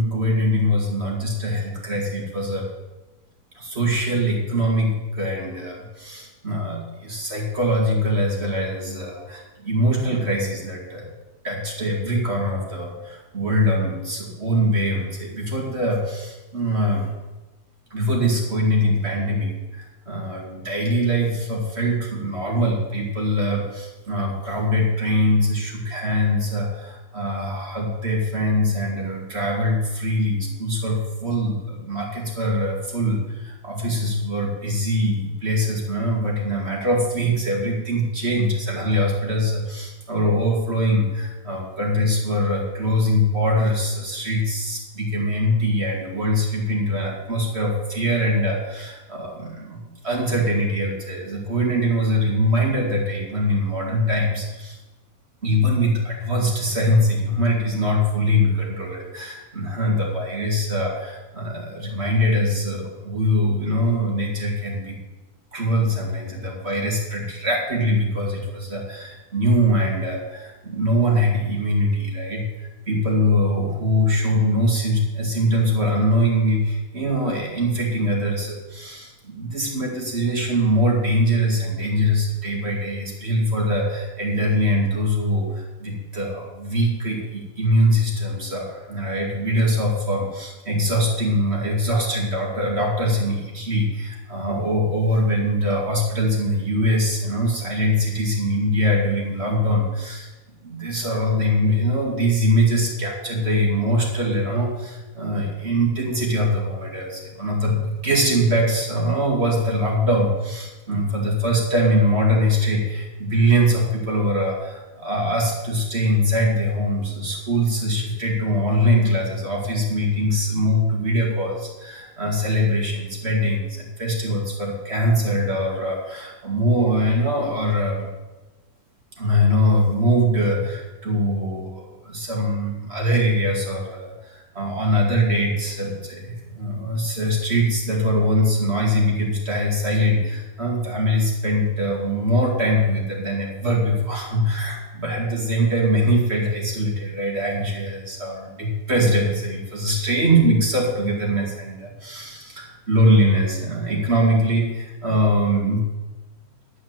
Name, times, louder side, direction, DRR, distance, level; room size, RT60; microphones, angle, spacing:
voice 1, 0.0-2.7 3.5-11.1 11.4-17.1 17.9-49.8 50.0-54.8 55.4-65.0 65.5-100.3 100.6-128.1 129.2-155.9, equal, 45° right, -2 dB, 2.8 m, -22 dB
11.5 x 6.4 x 7.6 m, 1.1 s
omnidirectional pair, 1.5 m